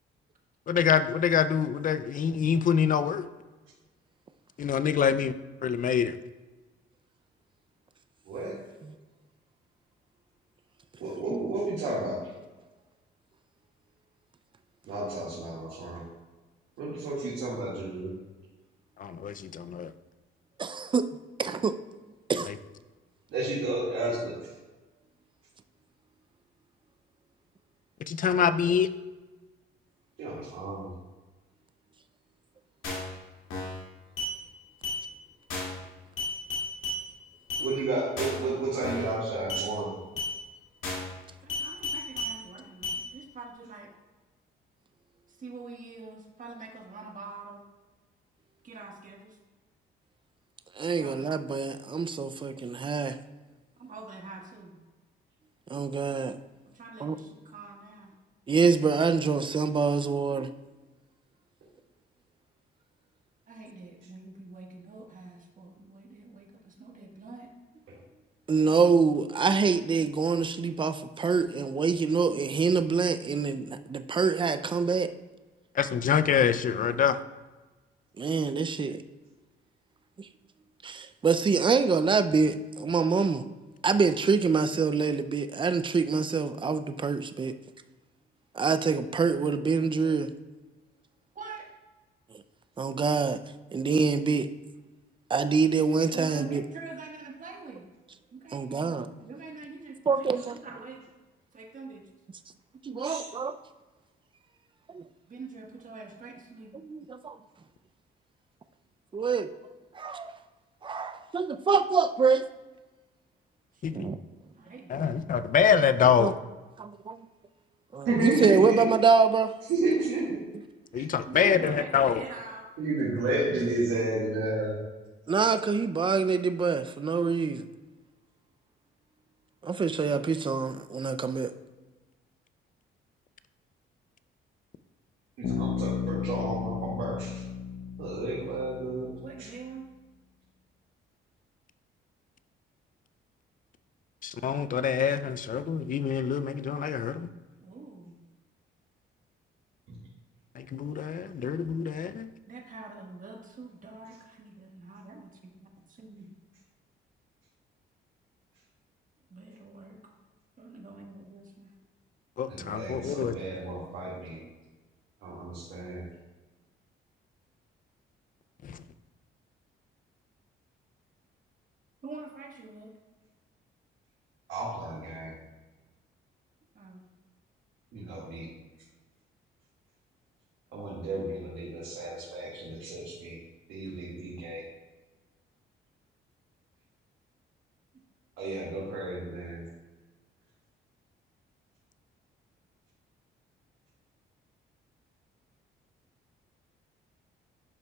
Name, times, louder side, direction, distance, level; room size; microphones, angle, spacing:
voice 1, 0.7-3.3 4.6-5.3 5.6-6.1 19.0-19.9 22.4-22.5 28.1-28.9 75.8-77.2 113.8-114.1 114.9-116.3 120.9-122.2 144.2-147.3 150.6-152.3 162.4-163.4 168.6-168.8, left 7 dB, 45° left, 0.5 m, -25 dB
voice 2, 11.0-12.2 14.9-16.0 16.8-18.1 23.3-24.3 30.2-30.9 37.6-39.9 67.9-68.0 103.0-103.3 118.1-118.9 119.7-120.4 120.9-121.0 121.3-121.6 122.8-124.8 135.4-137.4 138.0-139.1 139.4-139.5 149.9-150.0 162.5-164.4 165.2-166.0 174.5-175.3 177.9-178.5 180.7-183.3 183.7-184.6 188.4-189.6, right 2 dB, 85° right, 2.0 m, -32 dB
voice 3, 20.6-21.1 21.4-21.7 22.3-22.5 50.8-53.2 55.7-56.4 57.0-57.2 58.5-60.5 68.5-75.1 78.2-79.0 80.2-80.3 80.8-83.4 83.8-87.5 88.5-90.3 92.8-93.4 93.7-94.5 95.3-96.6 98.5-99.1 100.1-100.6 102.8-103.5 104.9-105.0 106.8-107.4 109.1-109.5 109.9-110.3 110.8-112.4 114.0-114.2 116.2-116.3 116.8-117.3 117.9-119.5 125.3-127.6 129.6-131.5, right 5 dB, 25° right, 0.4 m, -26 dB
sound 1, 32.8-33.1 33.5-33.8 34.2-34.3 34.8-35.0 35.5-35.8 36.2-37.0 37.5-37.7 38.2-38.5 38.8-39.1 39.5-39.7 40.2-40.3 40.8-41.1 41.5-42.3 42.8-43.0, left 2 dB, 85° left, 2.3 m, -33 dB
voice 4, 41.4-43.9 45.3-47.6 48.6-49.4 51.0-51.3 53.8-54.8 56.7-58.1 63.5-67.5 91.3-91.7 96.1-97.9 98.3-101.0 101.5-102.0 105.3-106.8 113.7-114.1 114.5-115.3 121.3-122.7 139.2-139.9 147.6-148.1 152.5-156.3 159.3-160.1 160.6-161.7 162.5-163.1 163.5-163.6 172.0-172.9 176.7-177.0 188.4-189.0, right 4 dB, 40° right, 1.5 m, -45 dB
Bass guitar, 135.4-139.1, left 7 dB, 65° left, 0.9 m, -34 dB
11.5 x 5.5 x 2.3 m
cardioid pair, 90°, 20 cm